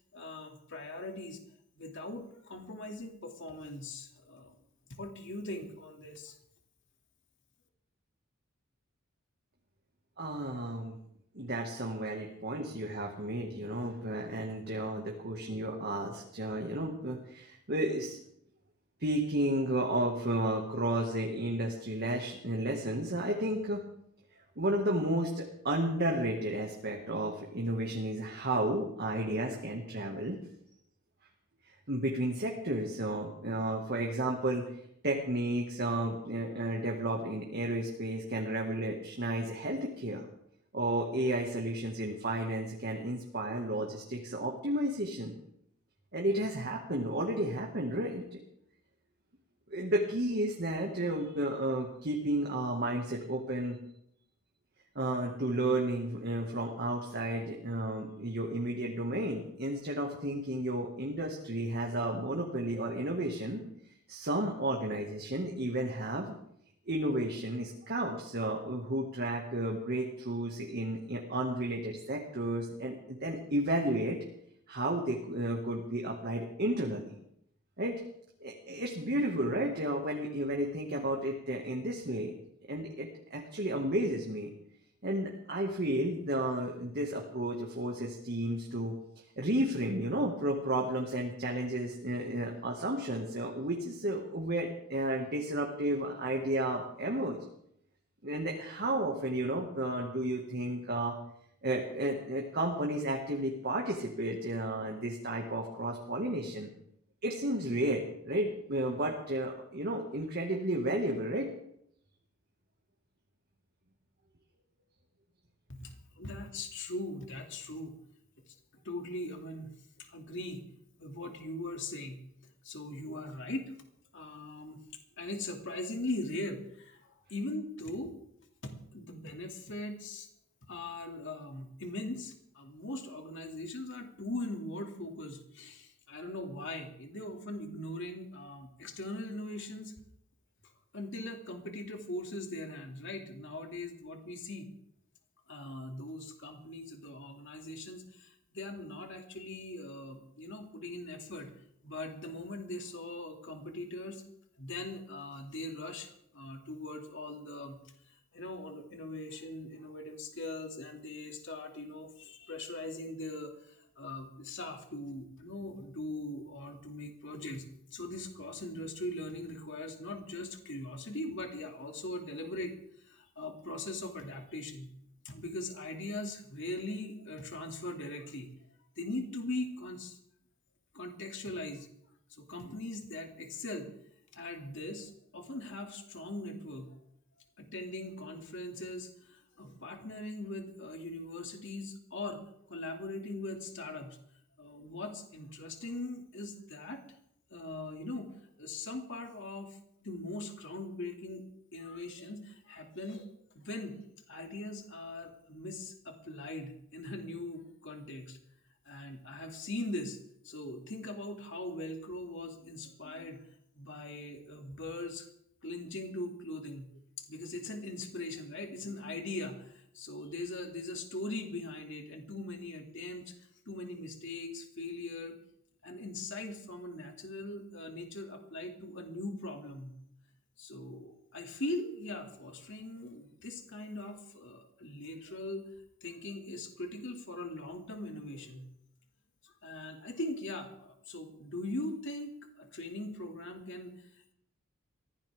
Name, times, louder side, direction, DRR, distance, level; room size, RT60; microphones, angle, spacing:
voice 1, 0.1-1.4 1.7-4.5 4.9-6.4 115.7-117.9 118.5-118.6 118.8-120.6 121.0-122.2 122.6-123.7 124.1-124.8 125.2-128.1 128.6-130.3 130.6-139.9 140.9-144.7 145.5-151.5 151.8-154.2 154.6-157.8 158.1-167.6 167.9-172.7 173.0-174.9 175.2-178.5 179.0-180.2 180.9-181.9 182.3-183.9 184.3-187.0 187.6-192.4 192.7-194.2 194.6-197.2 197.5-198.3 198.6-204.0 204.3-208.4 208.8-210.2 210.4-213.5 213.7-215.3 215.6-217.0 217.3-223.3 223.7-225.4 225.8-229.9 230.6-235.7 236.0-238.7 239.4-244.3, left 2 dB, 60° left, 3 dB, 2.6 m, -41 dB
voice 2, 10.2-11.0 11.3-18.2 19.0-23.8 24.6-30.4 31.9-34.6 35.0-40.3 40.7-45.3 46.1-48.4 49.7-53.8 55.0-63.6 64.1-66.3 66.9-74.2 74.7-77.2 77.8-78.0 78.4-82.3 82.7-84.5 85.0-88.9 89.4-97.4 98.2-101.1 101.6-106.7 107.2-111.5, right 1 dB, 50° right, 0 dB, 2.0 m, -32 dB
23.0 x 16.0 x 3.6 m, 0.71 s
head